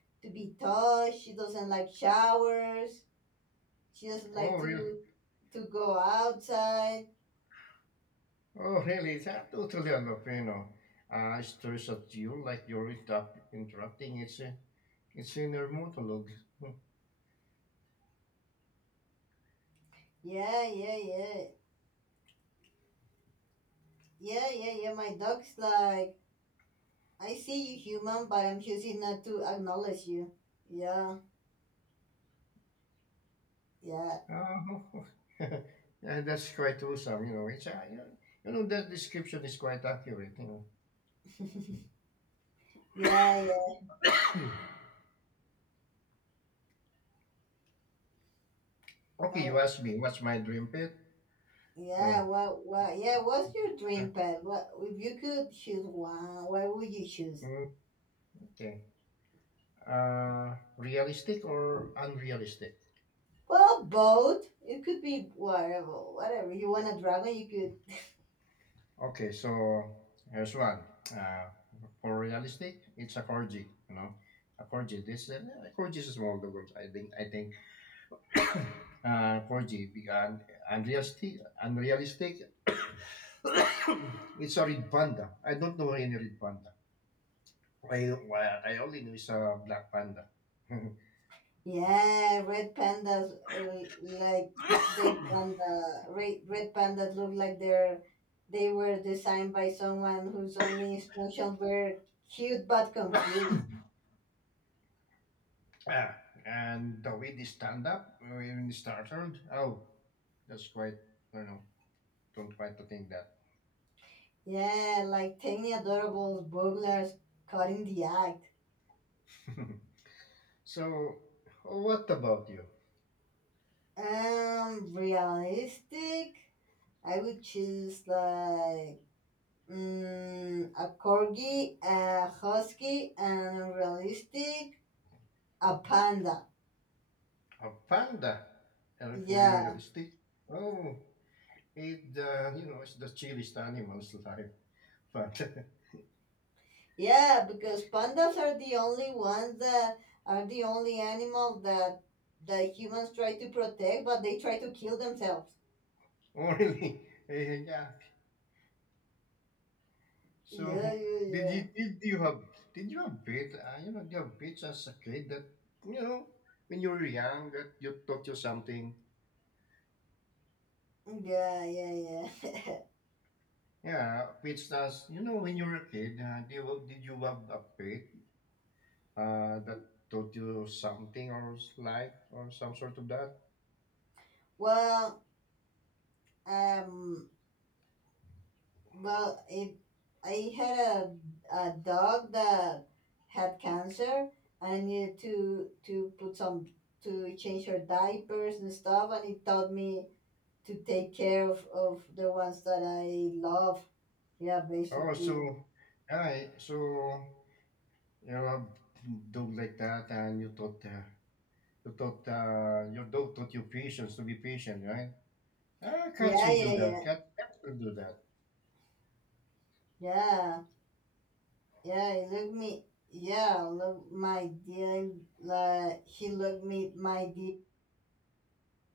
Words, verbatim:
to be touched. She doesn't like showers. She doesn't like Oh, really? to to go outside. Oh, really? It's, I totally understand. You know, uh, stress at you like you're interrupt, interrupting its uh, its inner monologue. Hmm. Yeah, yeah, yeah, yeah, yeah, yeah. My dog's like, I see you, human, but I'm choosing not to acknowledge you. Yeah, yeah, Oh, yeah, that's quite awesome. You know, it's uh, you know, you know that description is quite accurate. You know. yeah, yeah. Okay, you Uh, asked me what's my dream pet. yeah. Oh, What? What? Yeah. What's your dream pet? What? If you could choose one, what would you choose? mm, okay. Uh, realistic or unrealistic? Well, both. It could be whatever. Whatever. You want a dragon, you could. Okay, so here's one. Uh, for realistic, it's a corgi. You know, a corgi. This uh, a corgi is a small dog. I think. I think. Uh, corgi. And unrealistic. Unrealistic. It's a red panda. I don't know any red panda. I well, I only know it's a black panda. Yeah, red pandas uh, like red panda. Red, red pandas look like they're they were designed by someone whose only instructions were cute but confused. Ah, and the way they stand up when they startled. Oh, that's quite. I don't know. Don't quite to think that. Yeah, like tiny adorable burglars caught in the act. So, what about you? Um, realistic. I would choose like mm, a corgi, a husky, and realistic a panda. A panda, and for Yeah, realistic. Oh, it uh, you know it's the chillest animals alive. But yeah, because pandas are the only ones that are the only animal that the humans try to protect, but they try to kill themselves. oh really? Eh, yeah. So, Yeah, yeah, did you yeah. did you have did you have pet? Uh, you know, did you have pets as a kid that you know when you were young that you taught you something. Yeah, yeah, yeah. Yeah, pets does. You know, when you were a kid, uh, did you did you have a pet uh, that taught you something or s- life or some sort of that? Well, um, well, it I had a a dog that had cancer, and I needed to to put some to change her diapers and stuff, and it taught me to take care of, of the ones that I love. Yeah, Oh, so basically. yeah, so you have dog like that, and you taught uh, you taught uh, your dog taught you patience to be patient, right? Ah, cats Yeah, will do yeah, that. yeah, Cat, cats will do that. yeah, yeah. He looked me. Yeah, look my dear. Like he looked me my dear.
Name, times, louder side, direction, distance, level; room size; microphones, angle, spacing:
voice 1, 0.2-2.9 4.0-4.9 5.5-7.0 20.2-21.5 24.2-26.1 27.2-30.3 30.7-31.2 33.8-34.2 41.4-41.6 42.9-43.7 49.3-49.5 51.8-57.4 61.7-61.8 63.5-68.1 91.6-94.4 95.0-98.0 98.5-101.9 102.3-103.5 114.5-117.1 117.5-118.3 124.0-126.3 127.0-128.9 129.7-134.7 135.6-136.4 139.1-139.8 147.0-149.9 150.3-151.9 152.4-155.4 160.5-161.6 171.1-172.8 184.6-185.1 186.5-187.2 188.9-189.7 190.2-192.8 193.3-194.3 194.6-196.6 197.0-200.0 200.7-203.8 204.4-205.4 216.2-217.0 220.0-220.6 221.8-222.8 223.1-227.5, right 2 dB, 25° right, 1.7 m, -32 dB
voice 2, 4.3-4.9 7.5-7.7 8.5-10.7 11.1-14.5 15.1-16.7 34.3-35.1 35.4-38.2 38.4-40.6 41.7-41.8 43.0-43.5 44.0-45.0 49.2-51.1 52.0-52.2 54.0-54.1 57.4-57.7 58.6-58.8 59.8-62.7 69.0-74.1 74.7-86.6 87.8-90.2 90.7-90.9 93.5-94.2 94.6-95.5 100.6-101.2 103.1-103.8 105.9-109.9 110.5-111.0 111.3-111.6 112.4-113.3 119.3-119.8 120.1-120.3 120.7-121.3 121.6-122.7 137.6-138.6 139.0-140.0 140.5-141.0 141.5-144.5 145.1-145.6 145.9-146.0 156.3-158.1 160.5-161.0 161.3-165.5 165.8-166.3 166.7-168.9 173.8-178.1 179.2-183.4 204.9-205.6 206.1-207.4 208.2-211.1 211.8-215.1 215.8-218.2, left 2 dB, 50° left, 0.6 m, -36 dB
4.2 x 2.3 x 3.8 m
head